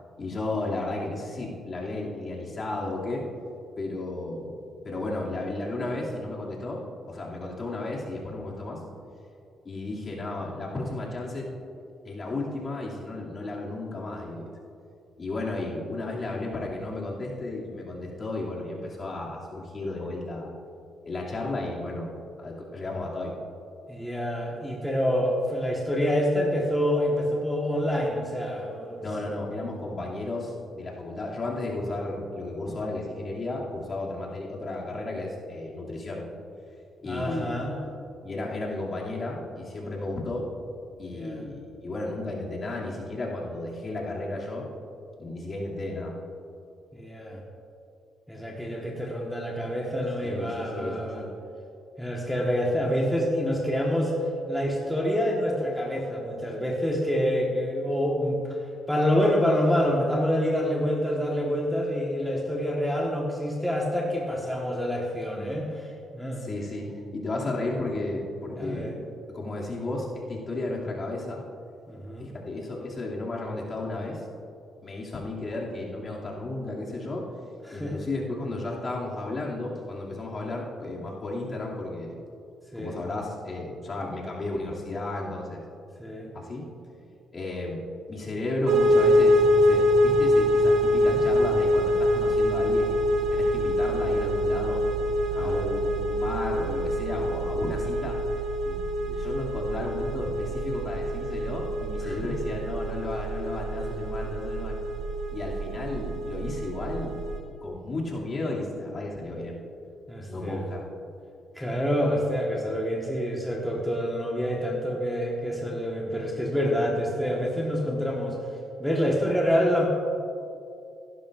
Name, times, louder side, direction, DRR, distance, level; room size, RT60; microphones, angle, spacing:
voice 1, 0.2-3.2 3.8-4.6 4.8-8.8 9.6-11.5 12.0-14.5 15.2-20.5 21.0-23.3 29.0-36.2 37.0-37.6 38.2-40.5 41.0-44.7 45.2-46.1 50.2-51.3 66.4-69.0 69.3-71.4 72.2-74.2 74.8-77.3 77.7-82.2 82.8-85.6 86.3-86.7 87.3-87.8 88.1-93.0 93.3-94.8 95.4-98.2 98.7-104.8 105.3-107.2 107.6-109.5 110.3-110.8, left 2 dB, 40° left, -4 dB, 2.6 m, -33 dB
voice 2, 23.9-29.4 37.0-37.8 41.1-41.5 46.9-47.4 48.3-51.2 52.0-54.1 54.5-58.4 58.9-65.9 66.1-66.4 68.6-68.9 71.9-72.3 77.6-78.0 82.7-83.0 86.0-86.3 95.3-95.7 102.0-102.3 110.1-110.6 111.5-118.4 118.8-119.8, equal, ahead, -3 dB, 1.4 m, -27 dB
sound 1, 88.7-107.4, equal, 85° right, 1.7 m, -25 dB
16.0 x 11.5 x 2.6 m, 2.5 s
cardioid pair, 90°, 0 cm